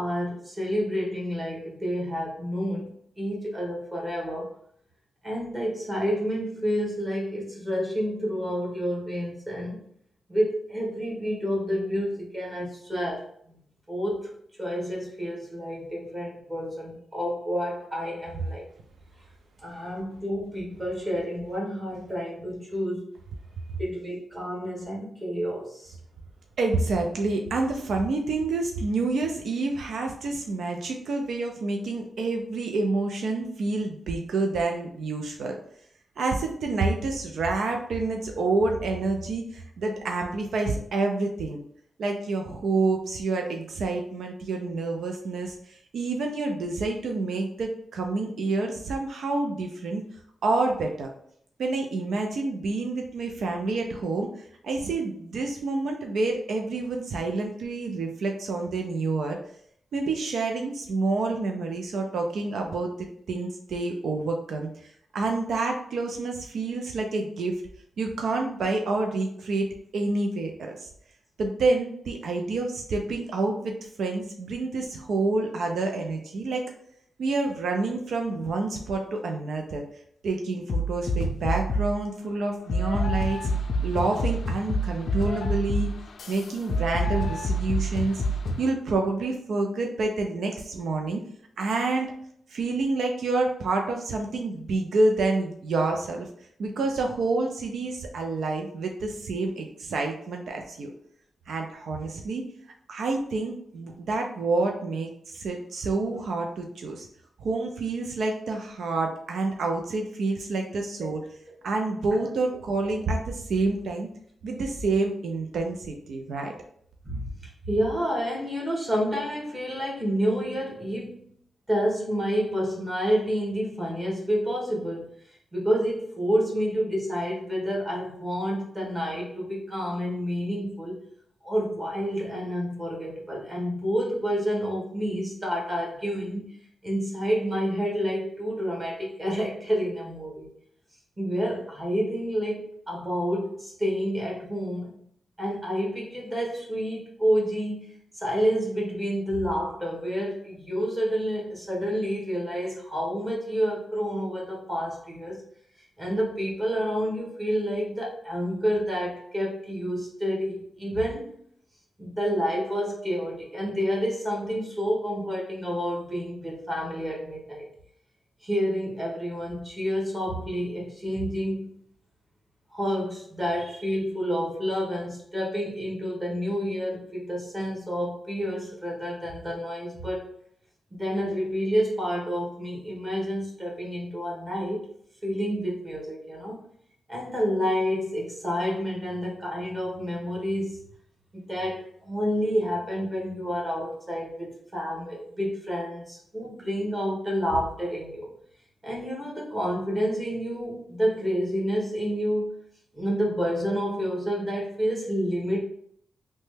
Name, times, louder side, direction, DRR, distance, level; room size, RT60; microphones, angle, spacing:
voice 1, 0.0-4.5 5.2-9.8 10.3-13.6 13.9-14.3 14.6-18.6 19.6-23.1 23.8-25.9 117.0-117.3 117.7-121.2 121.7-125.1 125.5-131.0 131.4-136.6 136.8-140.5 141.2-144.9 145.4-155.4 156.0-161.3 162.0-167.7 168.4-171.7 172.7-180.3 180.9-184.8 185.2-186.6 187.1-190.8 191.3-198.3 198.8-202.6 202.9-205.6, equal, 20° right, -3 dB, 1.3 m, -29 dB
voice 2, 26.6-35.6 36.2-41.6 42.0-50.0 50.4-51.1 51.6-59.4 59.9-67.6 68.0-69.7 69.9-70.9 71.4-73.7 74.0-76.7 77.2-79.8 80.2-83.5 83.8-85.9 86.3-88.2 88.6-91.2 91.6-92.1 92.5-96.3 96.6-100.9 101.5-102.4 102.9-107.1 107.4-111.2 111.6-114.1 114.4-116.5, right 3 dB, 80° right, 2 dB, 0.4 m, -28 dB
sound 1, 80.7-82.0 82.7-88.7, equal, 65° left, 0.4 m, -27 dB
3.1 x 2.1 x 3.2 m, 0.65 s
cardioid pair, 95°, 0 cm